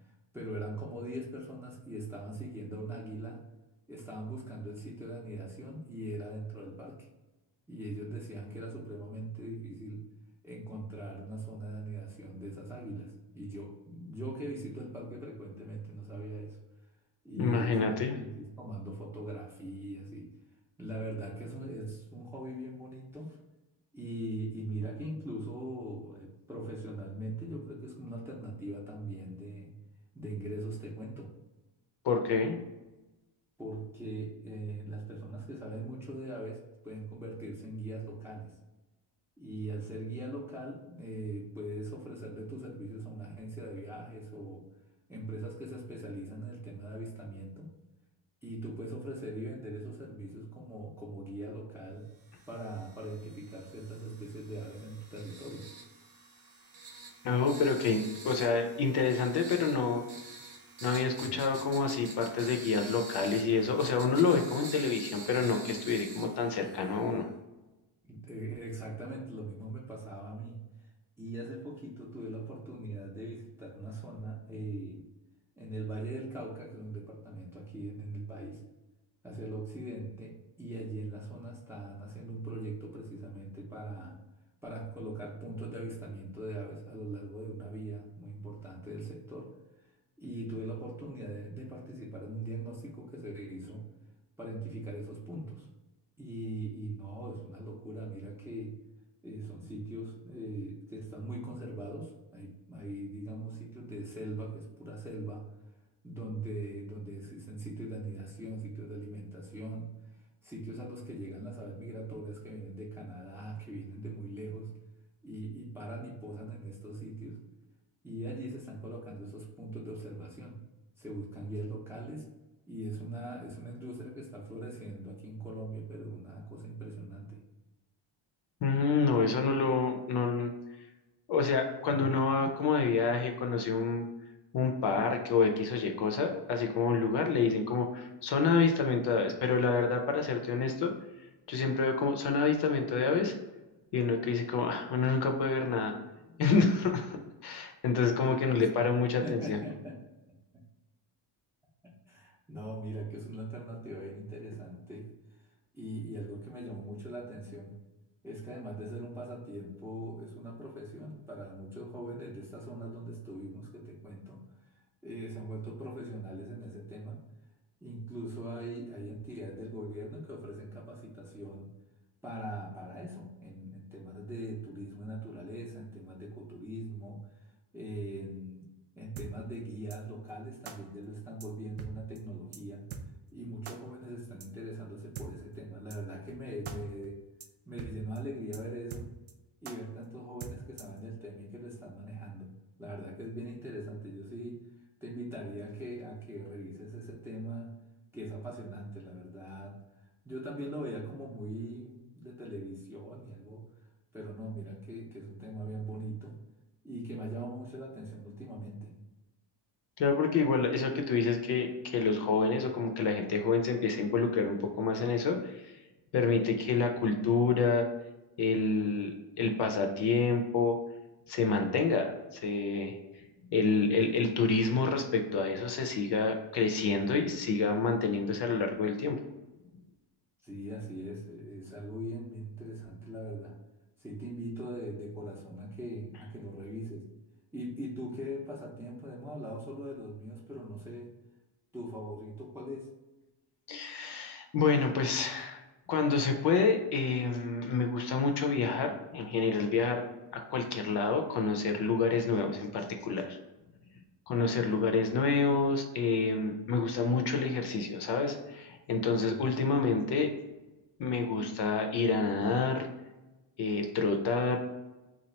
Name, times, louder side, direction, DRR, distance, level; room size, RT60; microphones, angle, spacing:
voice 1, 0.3-3.4 3.9-7.1 7.7-10.0 10.4-16.6 17.2-20.3 20.8-23.4 23.9-29.7 30.1-31.3 33.6-38.5 39.4-44.6 45.1-47.7 48.4-52.1 52.5-55.6 61.2-61.3 63.6-63.7 68.0-70.6 71.2-75.0 75.6-78.6 79.2-84.2 84.6-89.5 90.2-93.8 94.4-95.7 96.2-98.7 99.2-105.4 106.0-109.9 110.4-114.7 115.2-117.4 118.0-120.6 121.0-122.2 122.7-127.4 131.8-132.1 132.4-132.5 148.5-148.6 149.2-150.0 151.8-155.1 155.7-157.7 158.2-164.4 165.0-167.2 167.8-171.7 172.2-177.2 177.7-178.7 179.0-182.8 183.3-187.2 187.7-189.1 189.6-192.5 192.8-194.6 195.0-197.7 198.1-199.7 200.2-203.6 204.1-206.3 206.8-209.0 230.4-233.5 234.0-237.1 237.5-241.1 241.7-242.9 259.3-259.4, right 1 dB, 5° right, -4 dB, 0.6 m, -41 dB
voice 2, 17.4-18.1 32.0-32.6 57.2-60.0 60.8-67.3 128.6-130.5 131.3-134.0 134.5-140.9 141.5-143.3 143.9-145.9 146.4-149.6 210.0-215.6 216.1-217.9 218.4-219.1 219.4-220.8 221.3-223.0 223.5-229.2 243.7-245.6 245.9-250.0 250.3-253.4 254.3-260.3 261.0-262.9 263.6-264.6, left 4 dB, 60° left, 5 dB, 0.6 m, -28 dB
sound 1, 52.3-67.2, right 4 dB, 55° right, 0.9 m, -48 dB
sound 2, 179.2-179.3 179.9-180.0 180.6-180.8 181.4-181.5 181.8-181.9 182.2-182.3 182.5-182.6 182.9-183.0 183.6-183.8 184.4-184.5 185.1-185.3 185.9-186.0 186.3-186.4 186.6-186.8 187.0-187.1 187.4-187.5 187.8-187.9 188.2-188.3 188.5-188.6 188.9-189.3 189.6-189.8 190.4-191.0, right 6 dB, 80° right, 0.6 m, -41 dB
2.9 x 2.4 x 4.2 m, 1.0 s
cardioid pair, 150°, 47 cm